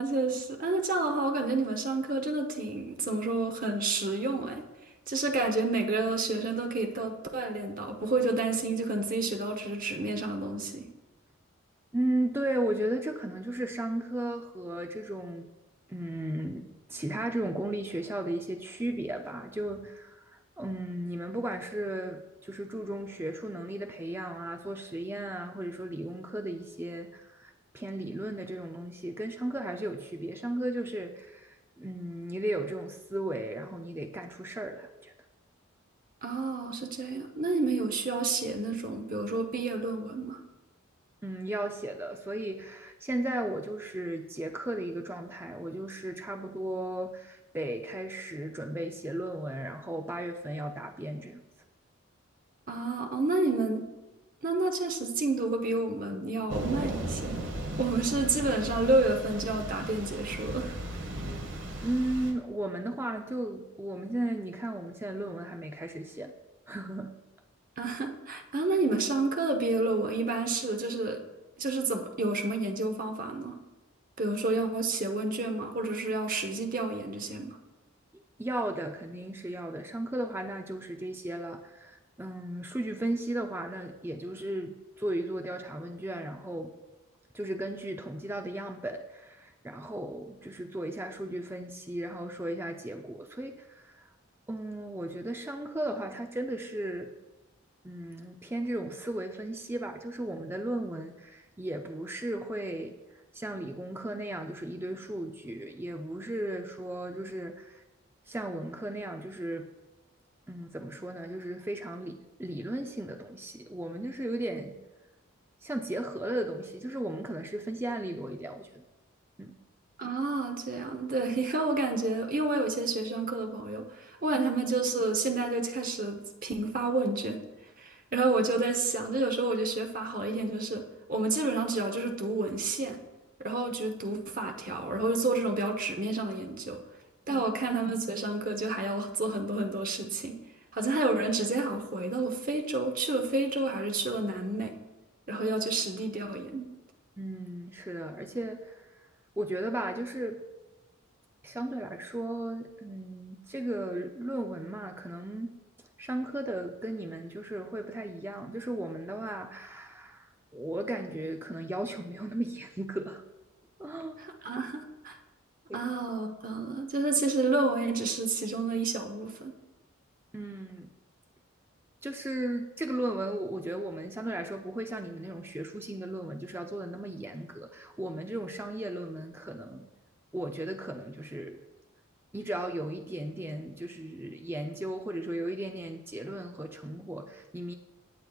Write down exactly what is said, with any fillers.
确实，但是这样的话，我感觉你们上课真的挺，怎么说，很实用哎，就是感觉每个学生都可以都锻炼到，不会就担心就可能自己学到只是纸面上的东西。嗯，对，我觉得这可能就是商科和这种嗯其他这种公立学校的一些区别吧。就嗯，你们不管是就是注重学术能力的培养啊，做实验啊，或者说理工科的一些偏理论的这种东西，跟商科还是有区别。商科就是嗯，你得有这种思维，然后你得干出事儿来，我觉得。哦，是这样。那你们有需要写那种，比如说毕业论文吗？嗯，要写的，所以现在我就是结课的一个状态，我就是差不多得开始准备写论文，然后八月份要答辩这样子。啊，哦，那你们，那那确实进度会比我们要慢一些。我们是基本上六月份就要答辩结束了。嗯，我们的话就我们现在你看，我们现在论文还没开始写。啊，那你们上课的毕业论文一般是就是就是怎么有什么研究方法呢？比如说要不要写问卷吗？或者是要实际调研这些吗？要的肯定是要的，上课的话那就是这些了。嗯，数据分析的话，那也就是做一做调查问卷，然后就是根据统计到的样本，然后就是做一下数据分析，然后说一下结果。所以，嗯，我觉得商科的话，它真的是，嗯，偏这种思维分析吧。就是我们的论文也不是会像理工科那样，就是一堆数据，也不是说就是像文科那样，就是嗯，怎么说呢，就是非常理理论性的东西。我们就是有点像结合了的东西，就是我们可能是分析案例多一点，我觉得。嗯。啊，这样对，因为我感觉，因为我有一些学商科的朋友，我感觉他们就是现在就开始频发问卷，然后我就在想，就有时候我觉得学法好的一点就是，我们基本上只要就是读文献，然后就是读法条，然后就做这种比较纸面上的研究。但我看他们学商课就还要做很多很多事情，好像还有人直接好像回到了非洲，去了非洲还是去了南美，然后要去实地调研。嗯，是的，而且我觉得吧，就是相对来说，嗯，这个论文嘛，可能商科的跟你们就是会不太一样，就是我们的话，我感觉可能要求没有那么严格。啊，我懂了，就是其实论文也只是其中的一小部分。嗯，就是这个论文，我我觉得我们相对来说不会像你们那种学术性的论文，就是要做的那么严格。我们这种商业论文，可能我觉得可能就是你只要有一点点就是研究，或者说有一点点结论和成果，你明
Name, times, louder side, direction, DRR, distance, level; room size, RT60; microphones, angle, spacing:
voice 1, 0.0-4.6 5.1-10.9 36.2-40.4 52.7-53.9 54.4-57.4 57.8-60.7 67.8-71.2 71.6-73.6 74.2-77.6 120.0-127.4 127.8-130.8 131.1-133.0 133.4-136.8 137.3-140.4 140.7-144.7 145.3-146.7 164.2-165.2 165.7-169.5, right 3 dB, 40° right, 4 dB, 0.9 m, -30 dB
voice 2, 11.9-15.5 15.9-35.1 41.2-51.4 61.8-66.3 66.7-67.1 78.1-86.7 87.3-93.9 94.5-97.1 97.8-103.0 103.3-107.8 108.3-109.7 110.5-114.7 115.6-118.8 119.4-119.5 137.3-137.4 147.2-148.8 149.4-150.4 151.4-155.6 156.0-160.3 160.5-163.2 163.8-164.3 165.7-165.9 170.3-170.9 172.0-179.8 180.3-181.6 182.3-187.7, right 1 dB, 10° right, 4 dB, 0.4 m, -35 dB
Thunder / Rain, 56.5-62.3, right 1 dB, 60° right, 1.5 m, -36 dB
17.0 x 9.3 x 2.4 m, 1.1 s
head